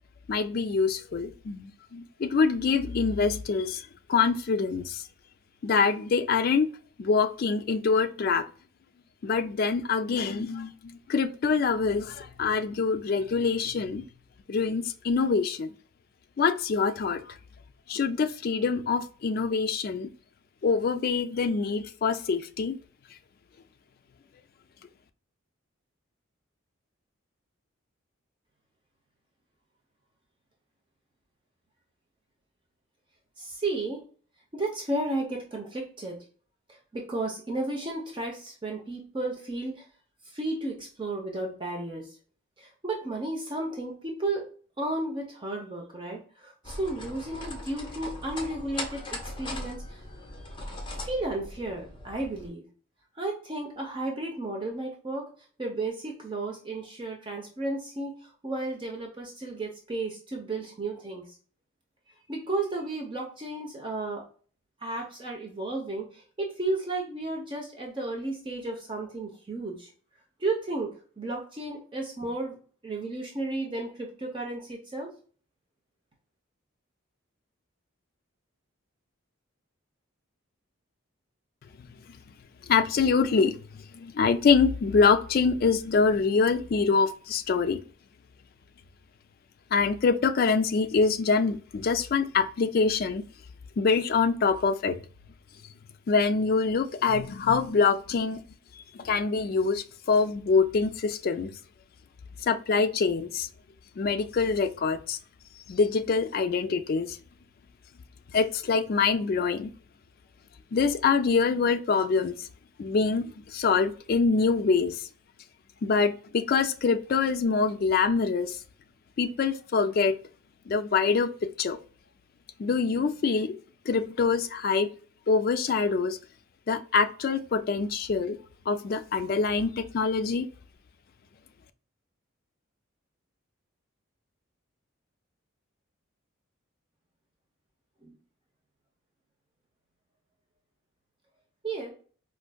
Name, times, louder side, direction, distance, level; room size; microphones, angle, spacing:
voice 1, 0.3-5.0 5.6-6.7 7.0-8.5 9.2-14.0 14.5-15.7 16.4-17.4 17.9-20.1 20.6-22.8 82.7-87.8 89.7-93.2 93.8-95.0 96.1-98.4 98.9-101.5 102.4-103.5 104.0-105.2 105.7-107.2 108.3-109.7 110.7-112.5 112.8-115.0 115.8-118.6 119.2-120.2 120.7-121.3 121.6-121.8 122.6-123.5 123.9-124.9 125.3-126.2 126.7-128.4 128.7-130.5, left 5 dB, 45° left, 0.3 m, -25 dB
voice 2, 33.4-34.0 34.5-36.2 36.7-39.8 40.3-42.1 42.6-44.5 44.8-50.0 51.0-52.6 53.2-55.3 55.6-61.3 62.1-64.2 64.8-69.9 70.4-72.6 72.8-75.1 138.0-138.2 141.6-141.9, right 2 dB, 25° right, 0.6 m, -33 dB
sound 1, 46.6-52.5, left 2 dB, 25° left, 0.7 m, -39 dB
4.5 x 2.5 x 2.2 m
head